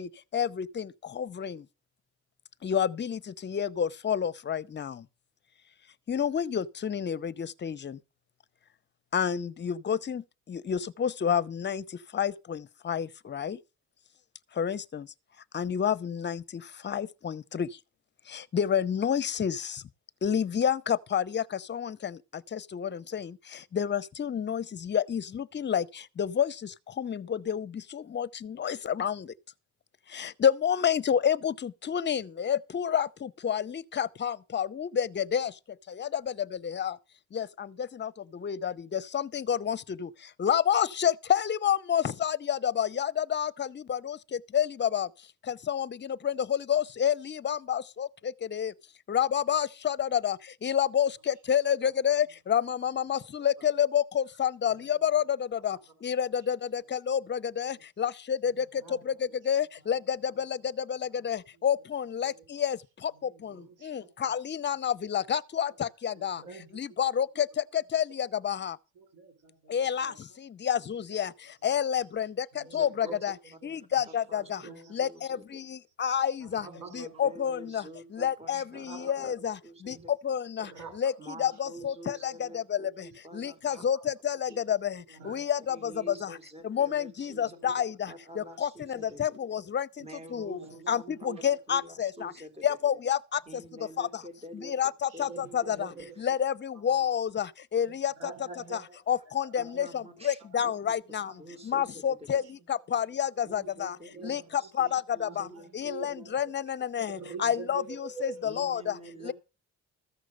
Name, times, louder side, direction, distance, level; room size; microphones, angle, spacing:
voice 1, 0.0-1.7 2.6-5.1 6.1-8.0 9.1-13.6 14.5-15.1 15.5-17.8 18.3-19.8 20.2-29.3 30.1-37.0 37.3-48.7 49.1-66.4 66.7-68.8 69.7-73.3 73.6-76.7 76.9-77.8 78.1-80.7 81.0-81.1 81.4-86.4 86.6-90.6 90.9-92.3 92.6-93.6 94.0-94.2 94.5-95.9 96.2-98.1 98.7-98.8 99.1-101.3 101.6-104.0 104.2-105.5 105.7-109.3, left 8 dB, 35° left, 0.7 m, -29 dB
voice 2, 58.4-60.1 61.5-61.7 62.2-62.4 63.2-64.1 65.7-65.8 66.1-67.0 68.9-70.1 72.5-74.2 74.5-74.9 76.2-77.2 78.5-79.1 80.6-81.1 83.4-84.1 84.5-84.6 85.1-85.5 87.2-87.8 88.4-88.6 89.0-89.1 89.5-89.7 90.0-90.1 90.5-91.4 91.9-92.0 95.1-96.2 96.7-96.9 97.8-99.2 99.4-99.7 101.2-101.4 102.4-102.5 103.6-103.7 104.1-104.7 105.1-106.3 106.6-106.7 107.1-108.5, right 4 dB, 80° right, 4.4 m, -47 dB
voice 3, 72.6-73.1 74.1-75.6 76.5-79.4 79.6-80.1 81.2-83.8 84.5-84.6 85.7-87.6 88.1-89.2 90.0-91.0 91.4-92.7 93.5-94.8 95.1-96.1 99.6-100.9 101.4-102.4 103.4-106.2 108.4-109.3, right 1 dB, 20° right, 2.7 m, -48 dB
14.5 x 6.2 x 6.6 m
cardioid pair, 90°, 30 cm